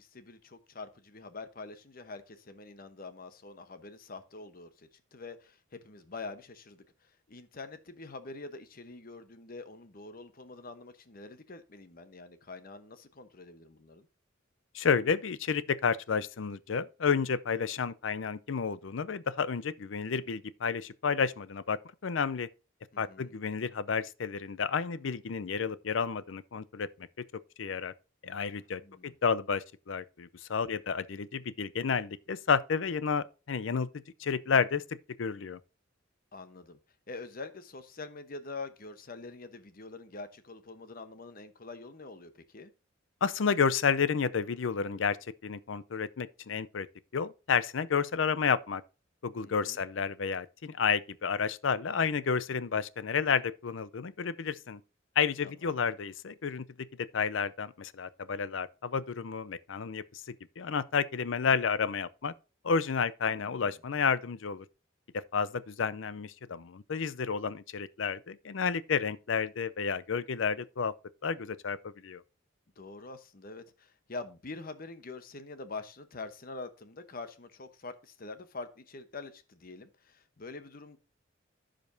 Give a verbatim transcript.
Liste biri çok çarpıcı bir haber paylaşınca herkes hemen inandı ama sonra haberin sahte olduğu ortaya çıktı ve hepimiz bayağı bir şaşırdık. İnternette bir haberi ya da içeriği gördüğümde onun doğru olup olmadığını anlamak için nelere dikkat etmeliyim ben? Yani kaynağını nasıl kontrol edebilirim bunların? Şöyle bir içerikle karşılaştığınızda önce paylaşan kaynağın kim olduğunu ve daha önce güvenilir bilgi paylaşıp paylaşmadığına bakmak önemli. E Hı farklı hı. güvenilir haber sitelerinde aynı bilginin yer alıp yer almadığını kontrol etmek de çok işe yarar. E ayrıca çok Hmm. iddialı başlıklar, duygusal ya da aceleci bir dil genellikle sahte ve yana, hani yanıltıcı içerikler de sıkça görülüyor. Anladım. E, özellikle sosyal medyada görsellerin ya da videoların gerçek olup olmadığını anlamanın en kolay yolu ne oluyor peki? Aslında görsellerin ya da videoların gerçekliğini kontrol etmek için en pratik yol, tersine görsel arama yapmak. Google Hı hı. Görseller veya TinEye gibi araçlarla aynı görselin başka nerelerde kullanıldığını görebilirsin. Ayrıca Tamam. videolarda ise görüntüdeki detaylardan, mesela tabelalar, hava durumu, mekanın yapısı gibi anahtar kelimelerle arama yapmak orijinal kaynağa ulaşmana yardımcı olur. Bir de fazla düzenlenmiş ya da montaj izleri olan içeriklerde genellikle renklerde veya gölgelerde tuhaflıklar göze çarpabiliyor. Doğru aslında, evet. Ya, bir haberin görselini ya da başlığını tersine arattığımda karşıma çok farklı sitelerde farklı içeriklerle çıktı diyelim. Böyle bir durum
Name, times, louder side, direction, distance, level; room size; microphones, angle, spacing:
voice 1, 0.0-14.1 22.9-23.3 28.8-29.2 36.3-36.8 37.1-42.7 49.4-49.8 55.4-55.8 63.2-63.8 72.8-81.0, left 3 dB, 50° left, 1.0 m, -45 dB
voice 2, 14.7-22.5 23.0-26.9 27.6-27.9 28.2-33.9 34.2-34.8 35.2-35.6 43.2-45.2 45.4-46.9 47.1-48.8 49.2-54.8 55.2-56.6 57.1-62.3 62.6-64.7 65.1-70.9 71.2-72.2, left 6 dB, 75° left, 0.5 m, -31 dB
15.0 x 5.2 x 2.6 m
head